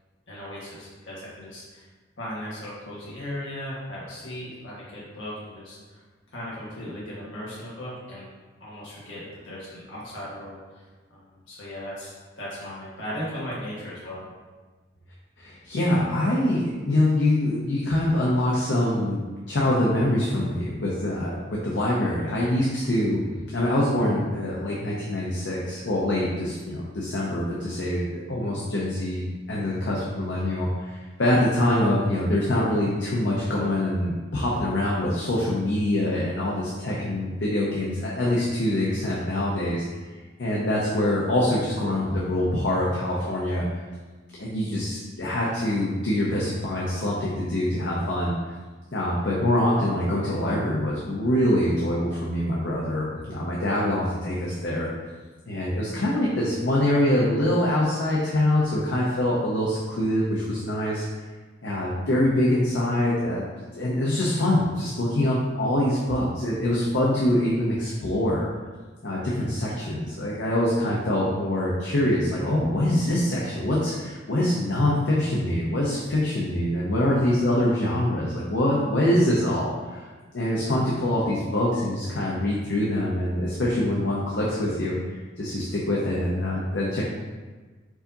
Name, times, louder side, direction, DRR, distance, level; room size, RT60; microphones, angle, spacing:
voice 1, 0.3-1.9 2.2-6.0 6.3-8.3 8.6-10.8 11.1-14.2, equal, 85° left, -7 dB, 1.4 m, -37 dB
voice 2, 15.4-19.2 19.5-39.8 40.4-43.6 44.4-48.4 48.9-54.9 55.5-61.1 61.6-63.5 63.7-68.5 69.0-87.0, left 1 dB, 70° left, -5 dB, 0.7 m, -24 dB
4.7 x 2.7 x 4.0 m, 1.3 s
head